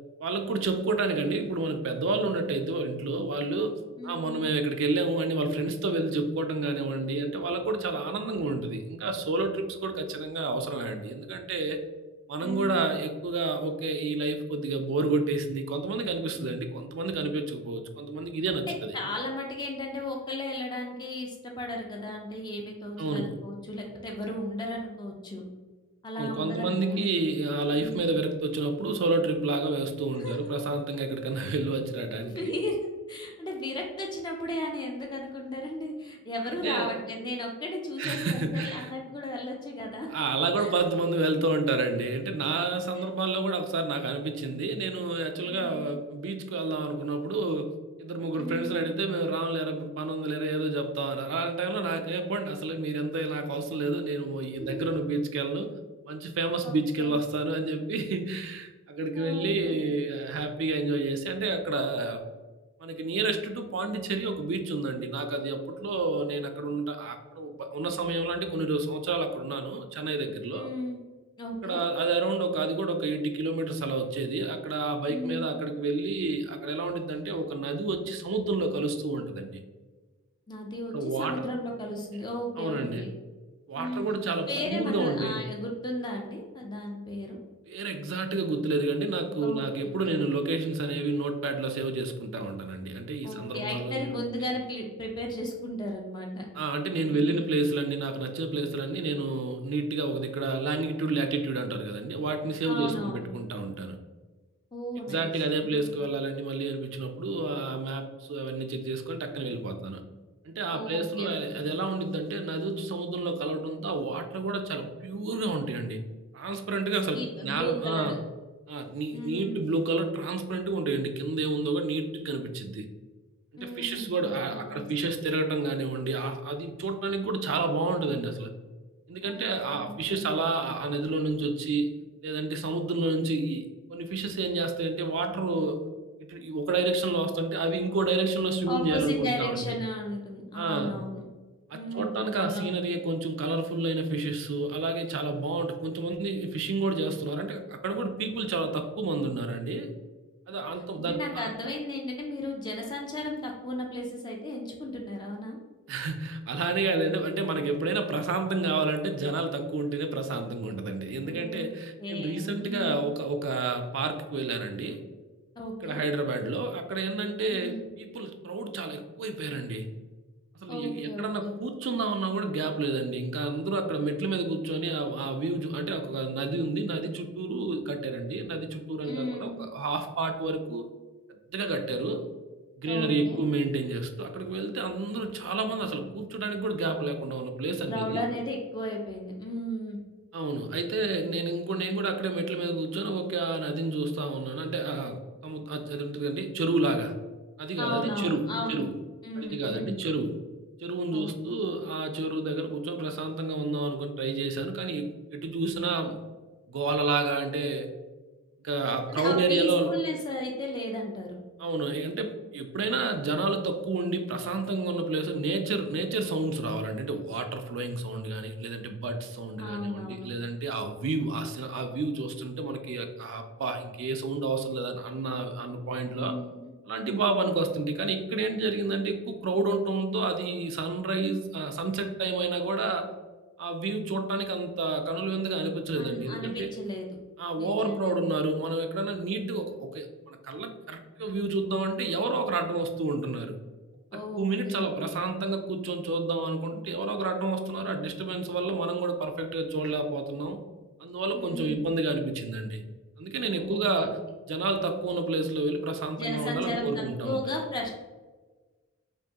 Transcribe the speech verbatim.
వాళ్ళకి కూడా చెప్పుకోవటానికండి. ఇప్పుడు మనకు పెద్దవాళ్ళు ఉన్నట్టయితే ఇంట్లో వాళ్ళు ఆ! మొన్న మేము ఇక్కడికెళ్ళాము అని వాళ్ళ ఫ్రెండ్స్‌తో వెళ్లి చెప్పుకోవటం గానివ్వండి, అంటే వాళ్ళకి కూడా చాలా ఆనందంగా ఉంటది. ఇంకా సోలో ట్రిప్స్ కూడా ఖచ్చితంగా అవసరమే అండి. ఎందుకంటే మనం గూడా ఎక్కువగా ఓకే. ఈ లైఫ్ కొద్దిగా బోర్ కొట్టేసింది. కొంతమందికి అనిపిస్తదండి. కొంతమందికి అనిపించకపోవచ్చు. కొంతమందికి ఇదే అంటే నచ్చుతది. చాలా మటికేంటంటే ఒక్కళ్ళే ఎళ్ళడానికి ఇష్టపడరు కదా! అంటే ఏమి అవును. తోచదనుకోవచ్చు, లేకపోతే ఎవరు ఉండరనుకోవచ్చు. అలా అవును. ఉండదా మీరు? కొంతమందికి ఆ లైఫ్ మీద విరక్తొచ్చినప్పుడు సోలో ట్రిప్ లాగా వేస్తూ ఉంటారు. ప్రశాంతంగా ఎక్కడికన్నా వెళ్లి వచ్చి రాటానికి. అంటే విరక్తొచ్చినప్పుడే అని ఎందుకనుకుంటారండి? ఎవరు అంటే రావట్లేదు. నేనొక్కడిని చూసేసొస్తే అన్నట్టు కూడా వెళ్ళొచ్చు గదా! ఆ! అలా కూడా కొంతమంది వెళ్తూ ఉంటారండి. అంటే నా సందర్భాల్లో గూడా ఒకసారి నాకనిపిచ్చింది. నేను యాక్చువల్‌గా హ్మ్. బీచ్‌కి వెళ్దాం అనుకున్నప్పుడు ఇద్దరు, ముగ్గురు హ్మ్. ఫ్రెండ్స్‌ని అడిగితే, "మేము రాంలేరా ఇప్పుడు పనుంది లేరా ఏదో చెప్తాం" అన్నారు. అలాంటి టైంలో నాకే పోండి అసలు మీరెంత నాకవసరం లేదు. నేను ఈ దగ్గరున్న బీచ్‌కెళ్ళను. మంచి ఫేమస్ ఓకే. బీచ్‌కెళ్ళొస్తాను అని జెప్పి అక్కడికి వెళ్ళి ఓకే. హ్యాపీగా ఎంజాయ్ చేసి అంటే అక్కడ మనకి నియరెస్ట్ టు పాండిచ్చేరి ఒక బీచ్ ఉందండి. నాకది అప్పట్లో నేనక్కడ ఉంట అక్కడ ప ఉన్న సమయంలో అంటే కొన్ని రో సంవత్సరాలు అక్కడున్నాను చెన్నై దగ్గరలో. హ్మ్. అక్కడ ఓకే. అది అరౌండ్ ఒక అది కూడా ఒక ఎనభై కిలోమీటర్స్ అలా వచ్చేది. అక్కడ ఆ బైక్ హ్మ్. మీద అక్కడికి వెళ్ళి అక్కడ ఎలా ఉండిద్దంటే ఒక నది వచ్చి సముద్రంలో కలుస్తూ ఉంటదండి. నది అక్కడ వచ్చి వాటర్ సముద్రంలో కలుస్తుంది. ఓకే. అవునండి. ఓకే. వాటర్ హ్మ్. కూడా చాలా కూల్‌గా పేరేమన్నా ఉంటాయి. ఆహ్, గుర్తుందా అండి దాని పేరు? పేరు ఎగ్జాక్ట్‌గా గుర్తులేదు గాండి. నాకు ఓకే. నాకెప్పుడు నేను లొకేషన్స్ అనేవి నోట్ ప్యాడ్‌లో సేవ్ చేసుకుంటా ఉంటానండి. అంటే ఈ ఓకే. సందర్భాలు ఐటినరీ ముందుగానే ప్లి ప్రిపేర్ చేసుకుంటారనమాట. ఆ! అంటే నేను వెళ్ళిన ప్లేసులన్నీ, నాకు నచ్చిన ప్లేసులన్నీ నేను నీట్‌గా ఒక దిక్కడ లాంగిట్యూడ్, లాటిట్యూడ్ అంటారు గదండీ! వాటిని సేవ్ చేసుకొని అవునవును. పెట్టుకుంటా ఉంటాను. ఓహ్! నైస్. ఎగ్జాక్ట్‌గా అదే హ్మ్. ప్లేస్‌కి వెళ్ళాలండి మళ్ళీ అనిపించినప్పుడు ఆ మ్యాప్స్ అవన్నీ చెక్ చేసుకొని టక్కన వెళ్ళిపోతాను. అంటే ఆ ఓకే. ప్లేస్‌లో ఓకే. అదెలా ఉండిద్దంటే నదొచ్చి సముద్రంలో కలవడంతో ఆ వాటర్ గూడా చాలా ప్యూర్‌గా ఉంటాయండి. ట్రాన్స్‌పరెంట్‌గా అసలు డీప్ నేల బ్లూ ఆ! కలర్. ఆ! నీ హ్మ్. నీట్ బ్లూ కలర్ ట్రాన్స్‌పరెంట్‌గా ఉంటాయండి. కిందేముందో గూడా నీట్‌గా కనిపిచ్చిద్ది. అంటే ఫిషెస్ హుహు. గూడా ఆహ్, ఓకే. అక్కడ నైస్. ఫిషెస్ తిరగటం గానివ్వండి, ఆహ్, అది చూడటానికి కూడా చాలా బావుంటదండి అసల. ఎందుకంటే ఆ ఓకే. ఫిషెస్ అలా ఆ నదిలో నుంచొచ్చి, లేదంటే సముద్రంలో నుంచి ఈ కొన్ని ఫిషెస్ ఏం జేస్తాయంటే వాటరు ఇటు ఒక డైరెక్షన్‌లో వస్తుంటే అవి ఇంకో డైరెక్షన్‌లో స్విమ్మింగ్ ఆపోజిట్ జేయాలనుకుంటా ఉంటాయి. డైరెక్షన్ ఉంటుంది. ఆ! అవునవును. అది హ్మ్. చూడటానికి ఆ సీనరీ కొంచెం కలర్‌ఫుల్ అయిన ఫిషెస్ అలాగే చాలా బావుంటది. కొంతమంది ఫిషింగ్ గూడా జేస్తున్నారు. అంటే అక్కడ గూడా పీపుల్ చాలా తక్కువ మందున్నారండి. అది అంత అంటే దానికి ఆ నాకర్థమైందేంటంటే మీరు జనసంచారం తక్కువున్న ప్లేసెస్ అయితే ఎంచుకుంటున్నారు. అవునా? అలా అని కాదండి. అంటే మనకెప్పుడైనా ప్రశాంతం గావాలంటే జనాలు తక్కువుంటేనే ప్రశాంతంగా ఉంటదండి. ఎందుకంటే ఓకే. నేను రీసెంట్‌గా హ్మ్. ఒక ఒక పార్క్‌కి వెళ్ళానండి. ఇక్కడ ఓకే. హైదరాబాద్‌లో. అక్కడ ఏందంటే హ్మ్. పీపుల్ క్రౌడ్ చాలా ఎక్కువైపోయారండి. అసలు ఎ ఓకే. ఎక్కడన్నా ఓకే. కూర్చుందామన్నా గూడా గ్యాప్ లేదండి. ఇంకా అందరూ అక్కడ మెట్ల మీద కూర్చొని ఆహ్, ఆ వ్యూ జు అంటే ఒక నది ఉంది. నది చుట్టూరు కట్టారండి. నది చుట్టూరని కాకుండా హ్మ్. ఒక హాఫ్ పార్ట్ వరకు పెద్దగా కట్టారు. Greenery okay. ఎక్కువ మెయింటైన్ చేస్తూ. అక్కడికి వెళ్తే అందరూ చాలా మంది అసలు కూర్చోడానికి కూడా గ్యాప్ లేకుండా ఉన్న ప్లేస్ అండి అది. క్రౌడనేది ఎక్కువైపోయింది. హ్మ్. అవును. అయితే నేను ఇంకో నేను కూడా అక్కడే మెట్ల మీద కూర్చొని ఓకే. ఆ నదిని చూస్తా ఉన్నాను. అంటే ఆహ్, సము అది ఉంటదండి చెరువులాగా. నది కాదు అది అవునవును. చెరువు. అవును. చెరువు. హ్మ్. నది కాదండి హ్మ్. చెరువు. చెరువుని చూస్తూ ఓకే. ఆ చెరువు దగ్గర కూర్చొని ప్రశాంతంగా ఉందాం అనుకోని ట్రై చేశాను. కానీ ఎటు చూసినా గోలలాగా అంటే ఇంకా ఆ అంటే ఆ క్రౌడ్ ఏరియాలో పీస్‌ఫుల్‌నెస్ అయితే లేదంటారు. అవును. అంటే ఎప్పుడైనా జనాలు తక్కువుండి ప్రశాంతంగా ఉన్న ప్లేస్ నేచర్, నేచర్ సౌండ్స్ రావాలండి. అంటే వాటర్ ఫ్లోయింగ్ సౌండ్ గాని, లేదంటే బర్డ్స్ సౌండ్ గానివ్వండి, అవునవును. లేదంటే ఆ వ్యూ ఆ సి ఆ వ్యూ చూస్తుంటే మనకి ఆహ్, అబ్బా! ఇంకే సౌండ్ అవసరం లేదని అన్న అన్న పాయింట్‌లో హ్మ్. అలాంటివి బా పనికొస్తుంటాయి. కానీ ఇక్కడేంటి జరిగిందంటే ఎక్కువ క్రౌడ్ ఉండటంతో అది సన్‌రైజ్ ఆహ్, సన్‌సెట్ టైమ్ అయినా గూడా ఆ వ్యూ చూడటానికి అంత కనుల విందుగా అన్ అనిపించలేదండి. ఎందుకంటే అనిపించలేదు. ఆ! ఓవర్ క్రౌడ్ నిజంగానే. ఉన్నారు. మనం ఎక్కడైనా నీట్‌గా ఒక ఒక మన కళ్ళకి కరెక్ట్‌గా వ్యూ చూద్దామంటే ఎవరో ఒకరు అడ్డం వస్తూ ఉంటున్నారు. ఒక రెండు ఓకే. మినిట్స్ అలా ప్రశాంతంగా కూర్చొని చూద్దాం అనుకుంటే ఎవరో ఒకరు అడ్డం వస్తున్నారు. ఆ డిస్టర్బెన్స్ వల్ల మనం కూడా పర్ఫెక్ట్‌గా చూడలేకపోతున్నాం. అందువల్ల కొంచెం హ్మ్. ఇబ్బందిగా అనిపించిందండి. అందుకే నేను ఎక్కువగా ఓకే. ఓకే. జనాలు తక్కువ ఉన్న ప్లేస్‌లో వెళ్లి ప్రశాంతంగా ఉండాలని జనసంచారం కోరుకుంటా తక్కువగా ఉంటాను. ప్రశ్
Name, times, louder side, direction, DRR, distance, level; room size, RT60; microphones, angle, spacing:
voice 1, 0.2-3.8 4.0-11.8 12.3-19.0 23.0-23.3 26.1-32.5 36.5-36.9 38.0-38.9 40.1-55.8 56.1-62.2 62.8-70.7 71.6-79.6 80.9-81.5 82.6-83.1 83.7-85.4 87.7-94.2 96.5-104.0 105.1-110.0 110.4-116.0 116.3-118.2 118.7-122.9 123.5-128.5 129.1-132.0 132.2-135.9 136.2-139.6 140.5-141.0 141.7-149.9 150.5-151.5 155.9-165.0 165.8-169.9 170.6-180.9 181.3-182.3 182.8-188.3 190.3-197.1 197.6-199.0 199.4-200.3 200.8-206.2 206.7-207.9 208.6-209.9 211.6-226.4 226.9-233.1 233.6-236.7 237.4-243.5 244.1-250.6 251.0-252.8 253.2-254.2 254.5-257.4, right 3 dB, 70° right, 7 dB, 0.4 m, -30 dB
voice 2, 4.0-4.5 12.4-12.9 18.7-25.4 26.0-27.0 27.7-28.1 30.1-30.4 32.2-32.8 33.1-40.1 40.6-40.7 43.0-43.1 45.4-46.0 48.4-48.9 54.6-54.9 56.6-57.1 59.1-59.9 70.5-71.0 71.4-71.8 75.1-75.5 80.5-83.1 83.8-84.2 84.5-87.4 89.4-89.6 90.0-90.2 93.2-96.5 97.1-97.4 102.7-103.3 104.7-105.3 105.6-106.0 110.7-111.7 117.1-118.2 119.1-119.7 123.6-124.9 129.2-130.3 138.7-141.2 141.7-142.8 151.0-155.6 156.9-157.4 161.2-161.7 162.0-163.0 165.6-166.0 167.5-167.9 170.7-171.6 179.0-179.6 182.9-183.5 187.9-190.0 197.8-198.8 199.2-200.2 201.1-201.6 209.1-211.3 219.6-220.3 226.1-226.7 228.5-228.7 236.0-237.1 237.6-238.2 244.1-245.2 251.3-251.9 253.6-254.1 256.2-257.9, left 1 dB, 20° left, 1 dB, 0.5 m, -35 dB
4.5 x 2.6 x 2.8 m, 1.3 s
head